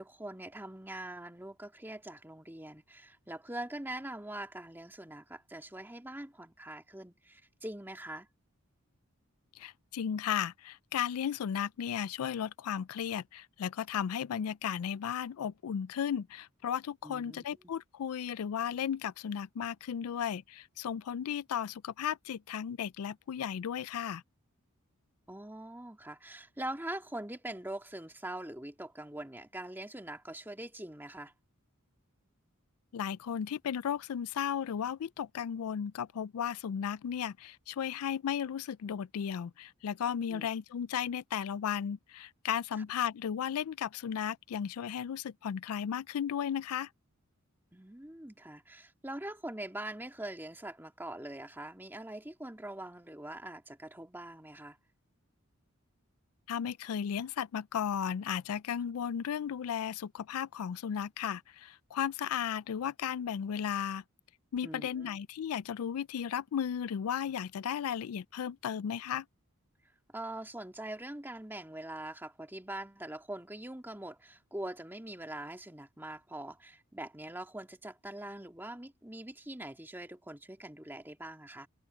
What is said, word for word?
ทุกคนเนี่ยทำงานลูกก็เครียดจากโรงเรียนแล้วเพื่อนก็แนะนำว่าการเลี้ยงสุนัขอะจะช่วยให้บ้านผ่อนคลายขึ้นจริงไหมคะจริงค่ะการเลี้ยงสุนัขเนี่ยช่วยลดความเครียดแล้วก็ทำให้บรรยากาศในบ้านอบอุ่นขึ้นเพราะว่าทุกคอืนจะได้พูดมคุยหรือว่าเล่นกับสุนัขมากขึ้นด้วยส่งผลดีต่อสุขภาพจิตทั้งเด็กและผู้ใหญ่ด้วยค่ะ อ๋อค่ะแล้วถ้าคนที่เป็นโรคซึมเศร้าหรือวิตกกังวลเนี่ยการเลี้ยงสุนัขก็ช่วยได้จริงไหมคะหลายคนที่เป็นโรคซึมเศร้าหรือว่าวิตกกังวลก็พบว่าสุนัขเนี่ยช่วยให้ไม่รู้สึกโดดเดี่ยวแล้วก็มีอืมแรงจูงใจในแต่ละวันการสัมผัสหรือว่าเล่นกับสุนัขยังช่วยให้รู้สึกผ่อนคลายมากขึ้นด้วยนะคะ อืมค่ะแล้วถ้าคนในบ้านไม่เคยเลี้ยงสัตว์มาก่อนเลยอะคะมีอะไรที่ควรระวังหรือว่าอาจจะกระทบบ้างไหมคะถ้าไม่เคยเลี้ยงสัตว์มาก่อนอาจจะกังวลเรื่องดูแลสุขภาพของสุนัขค่ะความสะอาดหรือว่าการแบ่งเวลามีอืประเด็นไหนม ที่อยากจะรู้วิธีรับมือหรือว่าอยากจะได้รายละเอียดเพิ่มเติมไหมคะ เอ่อสนใจเรื่องการแบ่งเวลาค่ะเพราะที่บ้านแต่ละคนก็ยุ่งกันหมดกลัวจะไม่มีเวลาให้สุนัขมากพอแบบเนี้ยเราควรจะจัดตารางหรือว่ามิมีวิธีไหนที่ช่วยให้ทุกคนช่วยกันดูแลได้บ้างอะคะ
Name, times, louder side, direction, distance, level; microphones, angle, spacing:
voice 1, 0.0-8.3 17.0-17.4 25.3-31.3 40.3-40.5 47.7-54.8 64.6-65.1 70.1-81.7, right 1 dB, 10° right, 2.0 m, -43 dB
voice 2, 9.6-24.2 32.9-46.9 56.5-64.0 64.5-69.2, left 8 dB, 80° left, 0.4 m, -35 dB
head